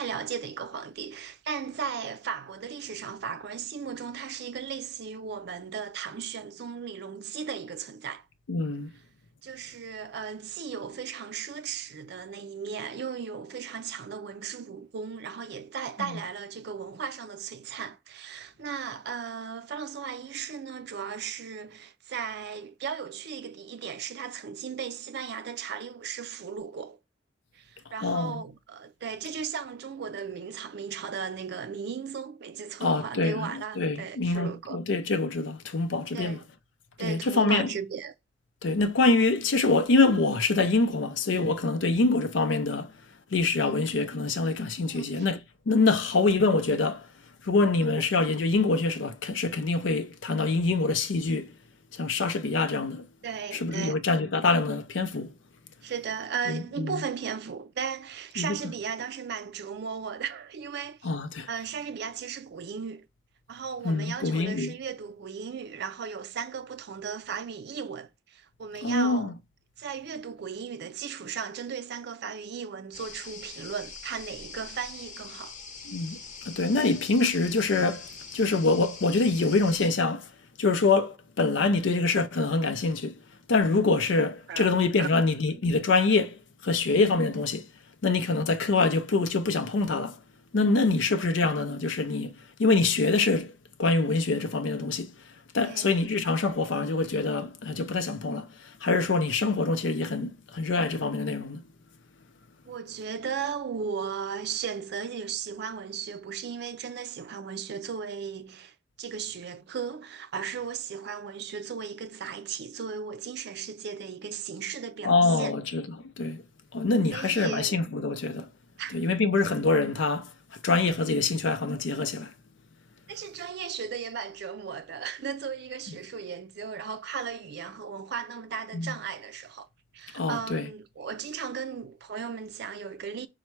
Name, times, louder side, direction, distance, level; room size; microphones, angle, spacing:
voice 1, 0.0-8.3 9.4-27.0 27.5-34.8 36.1-36.4 37.0-38.1 43.6-43.7 44.9-45.3 47.9-48.0 53.2-54.0 55.8-61.1 61.5-63.1 63.5-69.3 69.8-75.6 77.2-77.3 83.6-83.9 84.5-84.7 85.0-85.3 95.6-95.9 102.6-115.5 117.1-117.8 118.8-119.0 123.1-129.7 129.9-133.3, right 6 dB, 60° right, 0.4 m, -36 dB
voice 2, 8.5-8.9 16.0-16.2 28.0-28.4 32.8-36.4 37.0-37.7 38.6-42.9 43.3-47.1 47.4-51.5 51.9-53.1 53.5-55.3 56.5-57.0 58.4-58.6 61.0-61.5 63.8-64.7 68.8-69.4 75.9-76.2 76.5-80.3 80.6-83.2 83.5-87.6 88.0-90.2 90.5-93.5 93.8-95.1 95.5-98.5 98.8-101.6 115.0-115.8 116.2-116.4 116.7-118.5 118.9-122.3 128.7-128.9 130.1-130.7, left 3 dB, 85° left, 0.5 m, -25 dB
sound 1, 72.9-79.9, left 5 dB, 45° left, 0.8 m, -43 dB
5.5 x 2.1 x 4.5 m
head